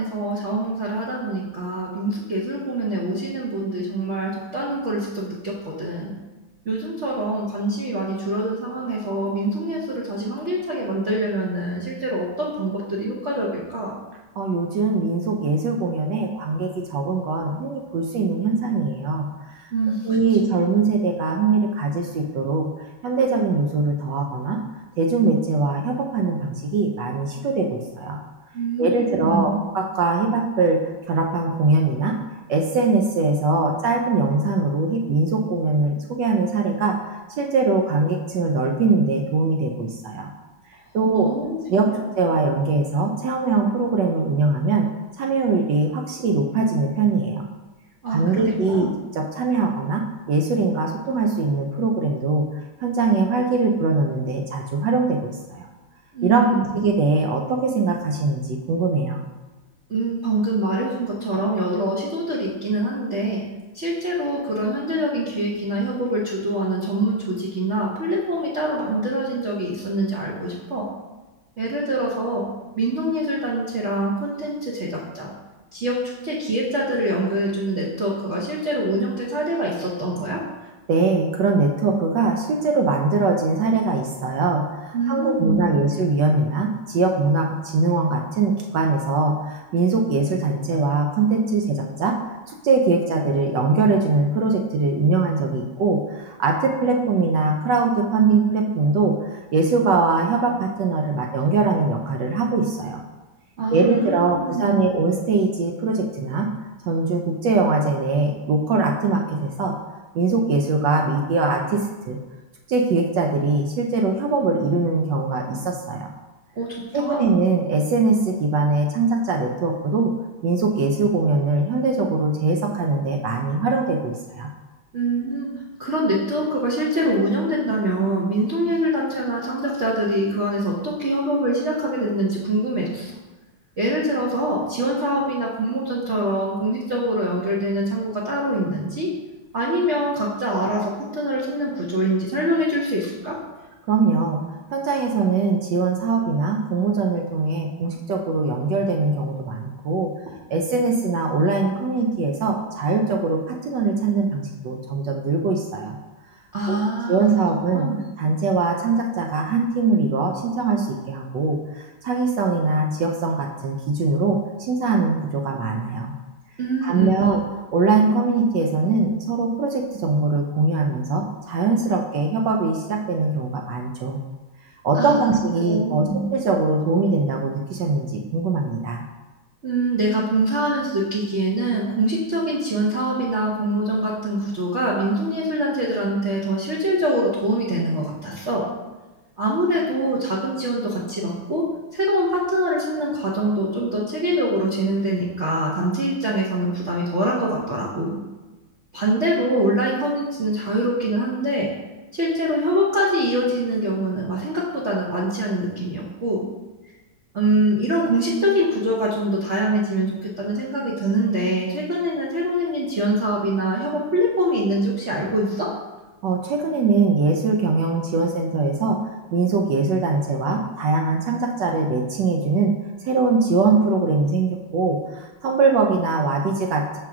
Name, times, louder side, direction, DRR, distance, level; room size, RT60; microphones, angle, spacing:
voice 1, 0.0-6.1 6.6-13.9 19.7-20.1 20.4-20.6 28.5-29.6 41.1-42.1 48.0-48.4 48.7-48.9 56.1-56.6 59.9-63.4 63.7-70.8 71.6-72.4 72.8-75.3 75.7-76.0 76.2-80.4 84.9-85.7 103.6-104.9 116.6-117.3 124.9-125.5 125.8-133.1 133.8-139.1 139.5-143.3 156.5-157.2 157.7-158.0 166.6-167.4 174.9-175.4 175.6-176.2 179.6-188.6 189.4-191.6 191.9-198.2 198.9-201.7 202.1-206.4 207.3-215.7, right 1 dB, 55° right, -4 dB, 0.8 m, -24 dB
voice 2, 14.4-19.6 20.0-22.7 23.0-24.6 25.0-28.2 28.8-32.2 32.5-40.3 40.9-41.3 41.7-41.9 42.2-44.9 45.2-47.4 48.1-48.9 49.1-52.5 52.8-55.7 56.2-59.3 80.9-92.2 92.5-103.0 103.7-106.5 106.8-109.8 110.1-112.2 112.7-116.1 116.9-120.1 120.4-124.5 143.9-144.4 144.7-150.1 150.5-156.0 156.7-156.8 157.1-157.9 158.2-166.1 166.8-167.4 167.7-174.2 174.8-179.0 216.2-219.0 219.3-222.7 223.0-227.0, right 3 dB, 70° right, 2 dB, 1.1 m, -22 dB
5.9 x 3.6 x 5.9 m, 1.2 s
omnidirectional pair, 2.4 m